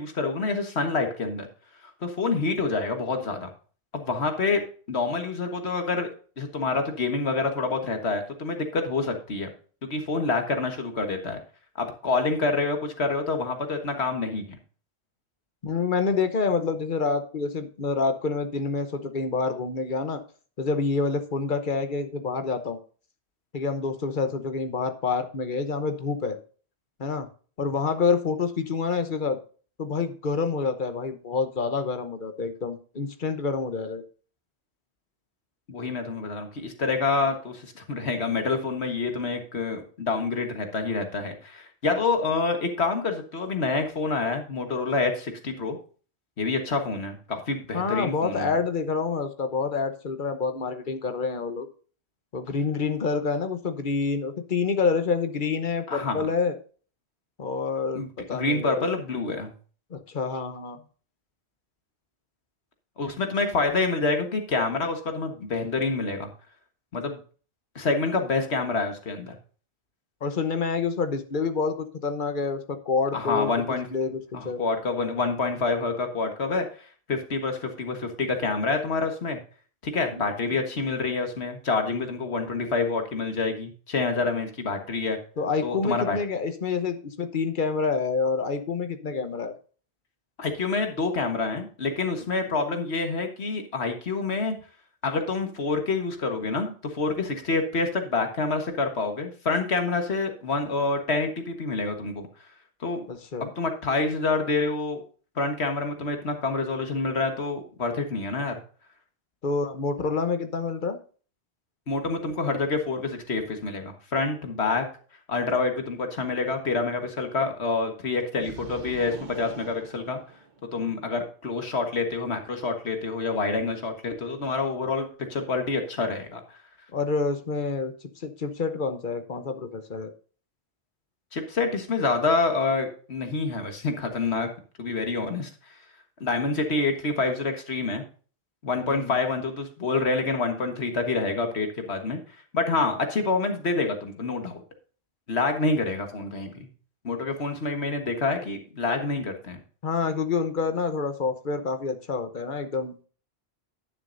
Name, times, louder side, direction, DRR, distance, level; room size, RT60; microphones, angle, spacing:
voice 1, 0.0-1.5 2.0-3.5 3.9-4.6 4.9-6.1 6.4-9.5 9.9-11.4 11.7-14.6 35.7-45.8 46.4-48.5 55.9-56.3 57.9-59.5 63.0-66.3 66.9-67.2 67.7-69.3 73.1-73.9 74.3-79.4 79.8-85.2 85.6-86.2 90.4-94.5 95.0-102.3 102.8-103.0 103.4-105.0 105.3-108.6 111.9-114.8 115.3-120.2 120.7-126.6 131.3-134.5 134.8-135.8 136.2-138.0 138.6-142.2 142.5-144.6 145.3-146.7 147.0-149.6, left 3 dB, 85° left, 5 dB, 1.8 m, -27 dB
voice 2, 15.6-20.2 20.6-22.8 23.5-26.4 27.0-27.3 27.6-29.4 29.8-34.0 47.7-51.7 52.3-56.6 57.4-58.9 59.9-60.8 70.2-73.5 73.9-74.2 74.4-74.6 80.1-80.2 85.4-89.5 103.1-103.5 109.4-111.0 120.9-121.0 126.9-130.1 138.8-139.2 149.8-152.9, left 4 dB, 50° left, 8 dB, 1.1 m, -27 dB
sound 1, 118.4-120.8, right 5 dB, 50° right, 1.0 m, -42 dB
11.0 x 9.8 x 2.7 m, 0.40 s
omnidirectional pair, 1.1 m